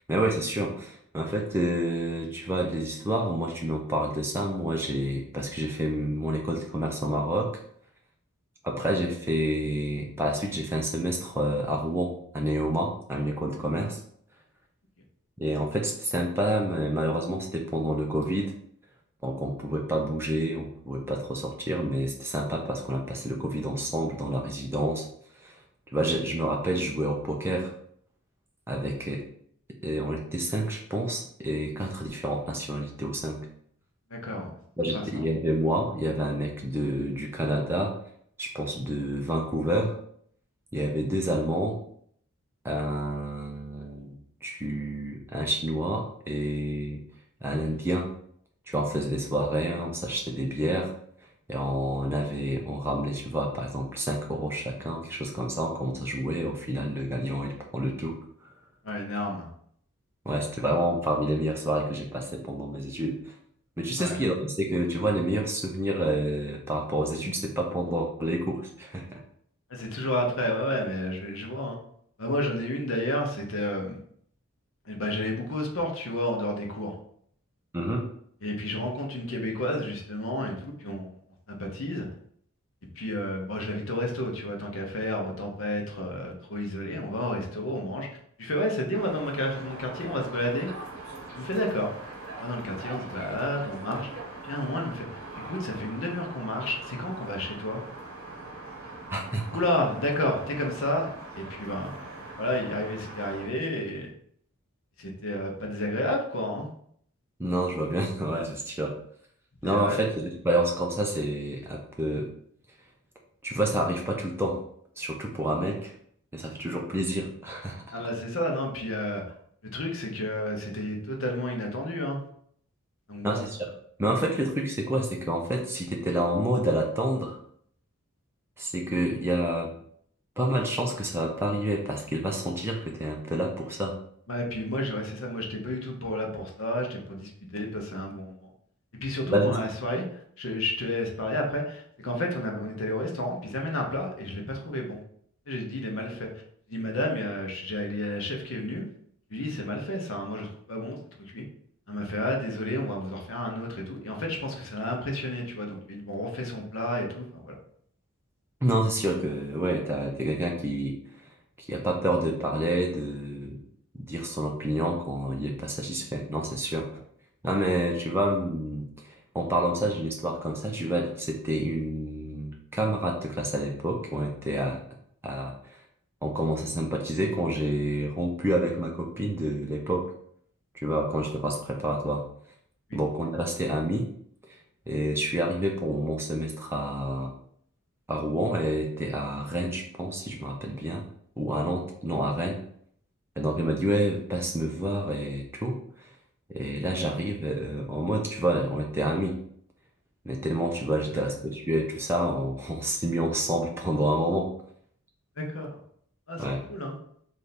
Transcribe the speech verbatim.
Mais ouais, c'est sûr. En fait, euh, tu vois, des histoires, moi, tu me parles de ça. Moi, j'ai, parce que j'ai fait mon école de commerce au Maroc. Après, j'ai fait, par la suite, j'ai fait un semestre euh, à Rouen, à Neoma, à une école de commerce. Et en fait, c'était sympa, mais malheureusement, c'était pendant le Covid. Donc, on pouvait pas bouger, on pouvait pas trop sortir, mais c'était sympa parce qu'on a passé le Covid ensemble dans la résidence. Tu vois, je, je me rappelle, je jouais au poker avec, et on était cinq, je pense, et quatre différentes nationalités aux cinq. D'accord. Moi, Ah, j'étais- Il y ça. avait moi, il y avait un mec de, du Canada, je pense de Vancouver, il y avait des Allemands, un, du, un Chinois et un Indien. Tu vois, on faisait des soirées, on s'achetait des bières et on avait, on ramenait, tu vois, par exemple cinq euros chacun, quelque chose comme ça, on commence à jouer, au final, le gagnant, il prend le tout. Ouais, énorme. Ouais, c'était vraiment parmi les meilleures soirées que j'ai passées pendant mes études. Mais tu sais ce qui est Ouais. drôle, c'est que tu vois, les meilleurs souvenirs euh, par rapport aux études, c'est pas pendant les cours. Ouais, c'est toujours après, ouais, ouais, mais je, je vois, hein. Bah, moi, j'en ai une d'ailleurs, c'était. Euh, eh ben, j'allais beaucoup au sport, tu vois, en dehors des cours. Mhm. Et puis, je rencontre une Québécoise, justement, et tout, puis on, on sympathise. Et puis, euh, bon, je l'invite au resto, tu vois, tant qu'à faire, autant pas être euh, trop isolé. On va au resto, on mange. Je lui fais, ouais, ça te dit, on va dans mon, quar- mon quartier, on va se balader. Elle me fait, d'accord. On va dans le quartier, on se balade, on marche. Puis à un moment, elle me fait, écoute, ça fait une demi-heure qu'on marche, c'est quand qu'on va chez toi? Oula, d'accord, t'es comme ça. Et puis, ben, voilà, il est arrivé ce qui est arrivé, et c'était euh, pas désagréable, quoi, hein. Non, je vois bien, ouais, c'est sûr. Et Non, en ouais, fait, les expériences comme ça, c'est un peu... Tu vois, ça arrive pas tout le temps, surtout pour un mec, mais ça fait toujours plaisir. ah bah c'est ça, non, puis euh, le truc, c'est que euh, c'était totalement inattendu, hein. Donc Non, c'est bon, sûr. Mais en fait, le truc, c'est quoi? C'est qu'en fait, si t'étais là en mode à l'attendre, c'est qu'il y a pas mal de chances que ça va pas arriver parce qu'il va sentir que t'es un peu là pour ça. ouais, et puis moi, j'ai- ouais, c'est ça, moi, j'étais pas du tout pour là pour ça, j'étais pour discuter, passer un bon moment. Et puis surtout, Bah, pendant la soirée, je, je te laisse parler après, c'est qu'en fait, on, a, on est allé au restaurant, puis ils amènent un plat, et je l'ai pas trouvé bon. J'ai dit, il est mal fait. J'ai dit, madame, euh, j'ai il y a la chef qui est venue, je lui ai dit, c'est mal fait ça, hein. Moi, je trouve pas bon, c'est trop cuit. Elle m'a fait, ah, désolé, on va vous en refaire un autre et tout. Et en fait, je pense que ça l'a impressionné, tu vois, donc ils m'ont refait son plat et tout, enfin voilà. non, c'est sûr que ouais, t'as, t'es quelqu'un qui qui a pas peur de parler, de dire son opinion quand il est pas satisfait. Non, c'est sûr. Non, mais tu vois, hum, en parlant de ça, j'ai une histoire comme ça. Tu vois, c'était une camarade de classe à l'époque. On était à, à, on commence à sympathiser quand j'ai rompu avec ma copine de l'époque. Tu vois, quand j'étais classe préparatoire. Oui. Donc, on est resté amis. Et je suis arrivé pour mon semestre à, à Rouen. Elle était à Rennes, je pense, si je me rappelle bien. Ou à Nantes. Non, à Rennes. Et donc, elle m'a dit, ouais, passe me voir et tout. Et là, j'arrive euh, en mode, tu vois, on était amis. Mais tellement, tu vois, j'étais respectueux et tout ça, on, on s'est mis ensemble pendant un moment. D'accord. Ah, c'est Ouais. cool, hein.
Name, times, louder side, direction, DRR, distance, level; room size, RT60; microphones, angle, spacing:
voice 1, 0.1-7.6 8.6-14.0 15.4-18.5 19.2-25.1 25.4-25.5 25.9-27.7 28.7-29.2 29.8-33.5 34.8-38.0 38.4-40.0 40.7-41.8 42.6-47.0 47.4-48.1 48.7-50.9 51.5-58.5 60.3-63.3 63.8-69.2 77.7-78.1 99.1-99.5 107.4-109.0 109.6-112.3 113.4-114.6 115.0-115.9 116.3-118.0 123.2-123.6 124.0-127.4 128.6-129.7 130.4-134.0 139.3-139.6 158.6-161.0 161.6-163.6 163.9-166.9 167.4-174.8 175.2-175.8 176.2-180.1 180.7-182.3 182.9-184.1 184.4-184.6 184.9-187.3 188.1-191.0 191.4-192.6 193.4-196.1 196.5-199.4 200.2-204.5 206.4-206.6, right 1 dB, 10° right, 1 dB, 0.5 m, -29 dB
voice 2, 34.1-34.5 34.9-35.2 58.8-59.5 64.0-64.2 69.7-71.8 72.2-74.0 74.9-76.9 78.4-81.1 81.5-82.1 83.0-88.1 88.4-90.7 91.3-91.9 92.4-94.1 94.4-95.2 95.5-97.8 99.5-101.1 101.4-104.1 105.0-106.7 109.6-110.0 117.9-119.2 119.7-122.2 123.1-123.4 134.3-138.5 139.0-140.1 140.4-145.0 145.5-146.3 146.7-148.8 149.3-151.4 151.9-157.5 182.9-183.0 205.4-205.8 206.3-206.4 206.7-206.9, left 1 dB, 65° left, 1 dB, 0.8 m, -31 dB
sound 1, 88.9-103.5, right 2 dB, 75° right, 1.1 m, -42 dB
3.3 x 2.6 x 4.1 m, 0.64 s
head